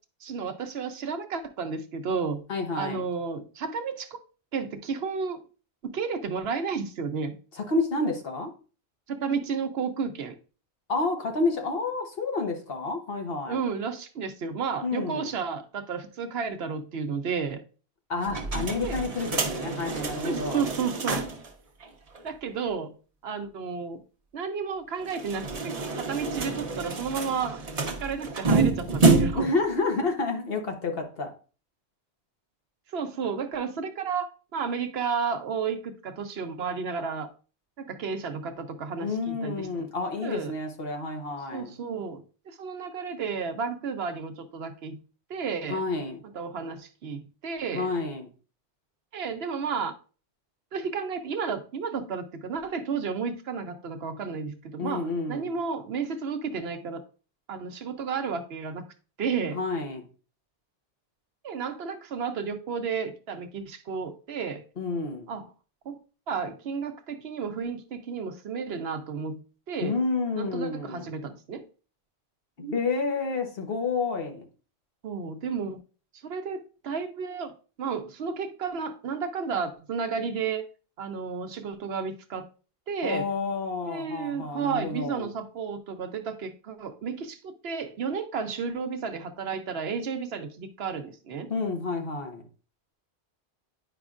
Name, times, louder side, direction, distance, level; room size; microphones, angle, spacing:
voice 1, 0.2-2.4 2.8-4.2 4.5-5.4 5.8-7.4 9.1-10.3 13.5-17.6 18.8-19.0 20.2-21.2 22.2-23.0 23.2-24.0 24.3-27.6 28.0-29.5 32.9-37.3 37.8-39.9 40.2-40.5 41.5-45.0 45.3-45.8 46.3-47.9 49.1-49.9 50.7-57.0 57.5-58.8 59.2-59.6 61.4-64.6 65.3-65.5 65.9-66.0 66.3-69.4 69.7-69.9 70.4-71.7 75.0-75.8 76.2-77.5 77.8-80.6 81.0-82.5 82.9-83.3 83.8-91.5, right 5 dB, 65° right, 0.9 m, -32 dB
voice 2, 2.5-3.0 7.5-8.5 10.9-13.6 14.8-15.3 18.1-20.7 29.3-31.3 39.0-41.7 45.7-46.2 47.7-48.3 54.8-55.5 59.5-60.0 64.8-65.3 69.8-71.1 72.6-74.4 83.0-85.3 91.5-92.4, left 3 dB, 60° left, 1.2 m, -29 dB
sound 1, 18.2-21.5 21.8-21.9 22.1-22.2 25.0-29.6, right 3 dB, 35° right, 0.8 m, -27 dB
9.2 x 5.1 x 2.4 m
omnidirectional pair, 1.1 m